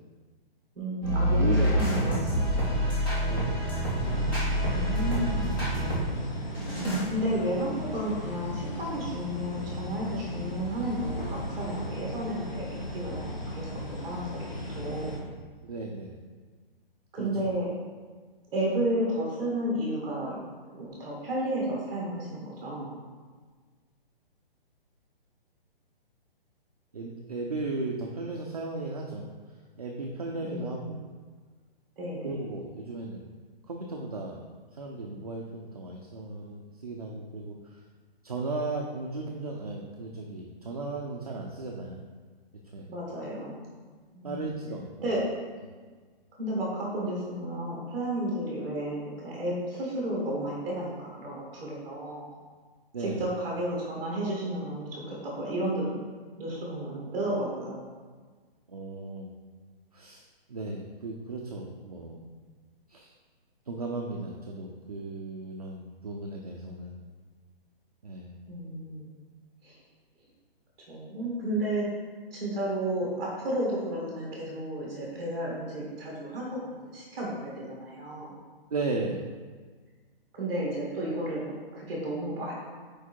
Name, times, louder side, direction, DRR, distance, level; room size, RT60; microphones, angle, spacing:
voice 1, 0.7-2.9 4.7-5.5 7.1-12.6 12.9-14.4 14.7-15.2 17.1-17.7 18.5-20.4 20.7-23.0 30.4-30.9 32.0-32.5 42.9-43.6 44.1-44.5 45.0-45.2 46.4-52.3 53.0-56.0 56.4-57.9 68.5-69.1 69.6-69.7 70.9-71.9 72.3-78.3 80.3-82.5, right 1 dB, 10° right, -4 dB, 1.3 m, -32 dB
sound 1, 1.0-6.0 6.5-7.0, equal, 20° left, 1.3 m, -27 dB
voice 2, 1.4-1.7 3.2-3.7 15.6-16.1 17.2-17.5 26.9-29.3 29.8-31.1 32.2-33.2 33.7-34.4 34.7-37.8 38.2-42.0 42.7-42.9 44.2-45.1 52.9-53.2 58.7-59.4 59.9-60.2 60.5-62.2 62.9-63.1 63.7-67.0 68.0-68.3 78.7-79.3, right 3 dB, 40° right, 0 dB, 0.4 m, -36 dB
sound 2, 4.0-15.2, equal, 50° left, 1.4 m, -36 dB
4.7 x 4.6 x 4.4 m, 1.5 s
hypercardioid pair, 180°, 30 cm